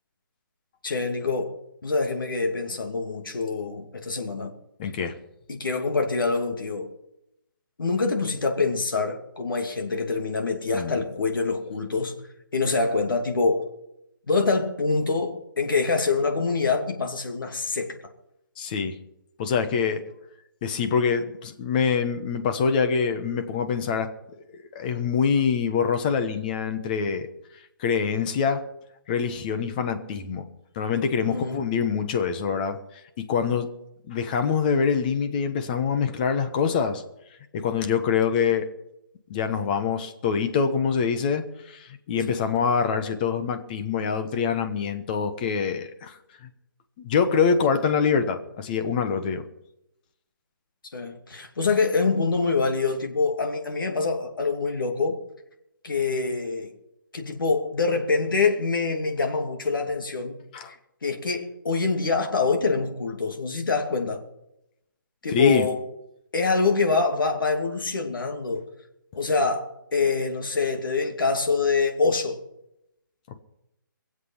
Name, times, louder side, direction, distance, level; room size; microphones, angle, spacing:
voice 1, 0.8-4.6 5.5-6.9 7.8-12.2 12.5-13.7 14.3-18.0 31.3-31.6 42.3-42.5 50.9-55.2 55.8-56.7 57.1-60.4 60.7-60.8 61.0-64.2 65.2-65.8 66.3-68.7 69.1-72.4, left 4 dB, 80° left, 2.7 m, -25 dB
voice 2, 4.8-5.1 10.7-11.0 18.6-19.0 19.4-20.0 20.6-24.1 24.7-27.3 27.8-28.6 29.1-30.5 30.7-32.8 33.2-33.7 34.0-37.0 37.5-38.6 39.3-46.5 47.0-49.4 60.5-60.7 65.3-65.7, left 6 dB, 25° left, 1.1 m, -25 dB
23.0 x 7.8 x 5.7 m
hypercardioid pair, 165°, 11 cm